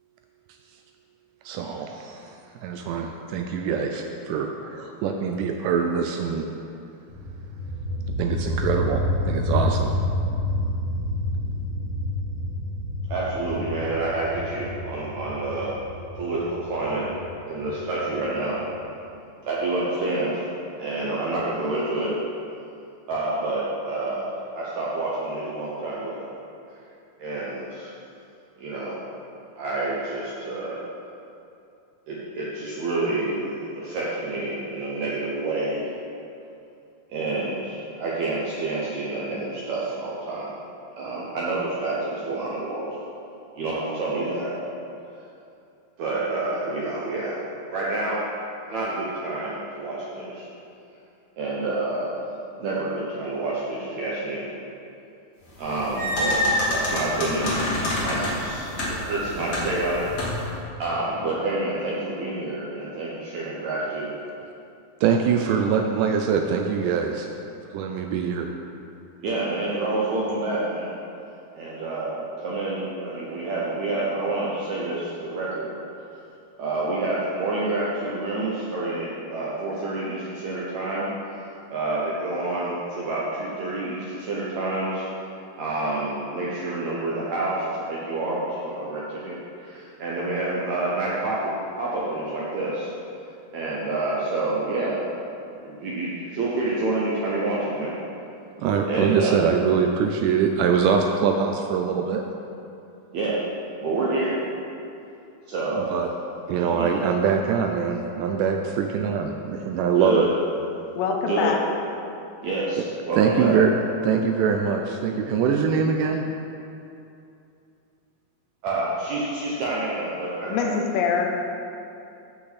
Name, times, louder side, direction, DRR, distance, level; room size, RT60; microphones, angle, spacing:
voice 1, 1.5-2.4 2.6-6.4 8.2-9.9 65.0-67.3 67.7-68.5 98.6-102.2 105.8-106.1 106.5-110.3 113.2-113.7 114.0-116.2, right 6 dB, 90° right, 3 dB, 1.8 m, -23 dB
sound 1, 7.1-18.7, left 1 dB, 50° right, 3.1 m, -29 dB
voice 2, 13.1-15.8 16.1-17.1 17.4-18.6 19.5-20.5 20.7-22.1 23.1-24.3 24.6-26.3 27.2-27.9 28.6-29.0 29.6-30.8 32.1-35.9 37.1-40.5 41.0-43.0 43.5-44.5 46.0-47.4 47.7-48.2 48.7-50.5 51.4-52.2 52.5-54.5 55.6-57.5 57.8-60.4 60.8-64.2 65.1-65.2 69.2-70.9 71.5-75.7 76.6-85.1 85.6-89.4 89.6-92.9 93.5-95.0 95.6-98.0 98.9-99.4 103.1-103.4 103.8-104.4 105.5-105.8 106.6-106.9 109.9-110.3 111.3-111.5 112.4-113.6 118.6-120.7, right 2 dB, 70° right, -6 dB, 1.8 m, -28 dB
sound 2, 55.6-60.5, left 1 dB, 50° left, 2.3 m, -27 dB
voice 3, 110.9-111.6 120.4-121.4, left 6 dB, 75° left, 2 dB, 2.5 m, -24 dB
14.5 x 5.8 x 4.1 m, 2.7 s
omnidirectional pair, 4.3 m